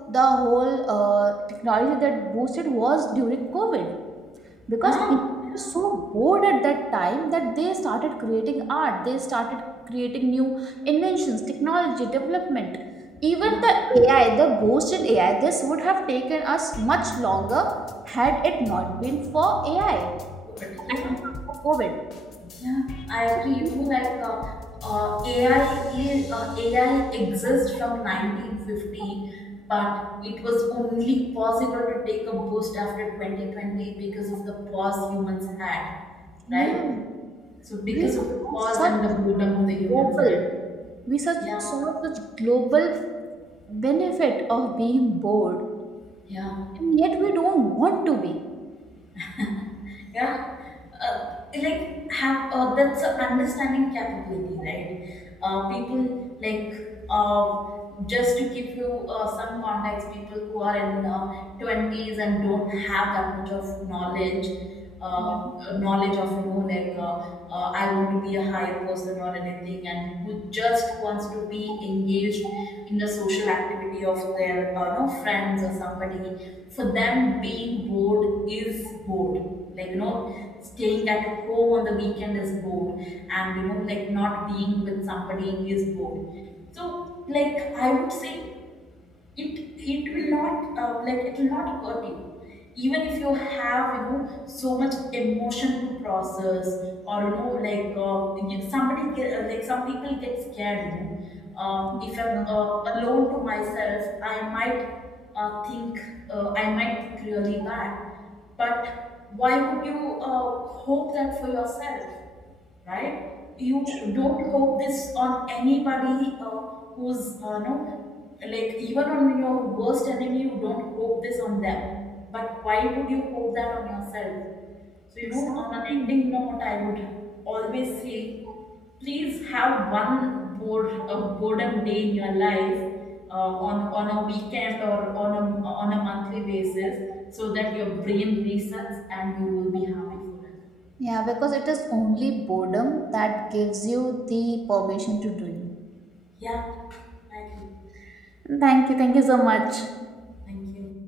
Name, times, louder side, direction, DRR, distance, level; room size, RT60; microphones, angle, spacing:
voice 1, 0.1-1.3 1.6-3.9 4.7-5.2 5.5-9.6 9.9-12.7 13.2-17.7 18.1-20.1 21.0-21.9 23.6-23.7 36.5-37.0 37.9-38.2 38.4-38.9 39.9-40.4 41.1-43.0 43.7-45.6 46.8-48.4 65.2-65.4 72.4-72.6 102.3-102.6 113.9-114.0 125.5-125.6 125.9-126.1 141.0-145.7 148.0-148.2 148.5-149.9, right 3 dB, 35° right, 5 dB, 0.5 m, -23 dB
voice 2, 4.8-5.1 5.6-5.8 13.4-13.6 20.5-21.2 22.4-24.5 24.8-35.9 36.5-36.9 37.7-40.4 41.4-41.7 46.3-46.6 49.1-57.6 58.0-64.5 65.0-76.5 76.8-79.4 79.7-80.4 80.8-86.2 86.7-88.5 89.4-92.2 92.8-96.7 97.1-101.1 101.5-104.9 105.3-108.0 108.6-108.9 109.3-112.1 112.9-113.2 113.6-117.9 118.4-121.8 122.3-124.4 125.2-127.1 127.5-128.4 129.0-132.8 133.3-137.0 137.4-140.2 146.4-147.0 147.3-147.6 150.5-150.9, left 1 dB, 25° left, -1 dB, 2.1 m, -26 dB
sound 1, 16.7-21.8 22.1-27.3 27.8-28.7, left 1 dB, 55° left, 0.7 m, -39 dB
11.5 x 4.1 x 2.7 m, 1.5 s
supercardioid pair, 80°, 0 cm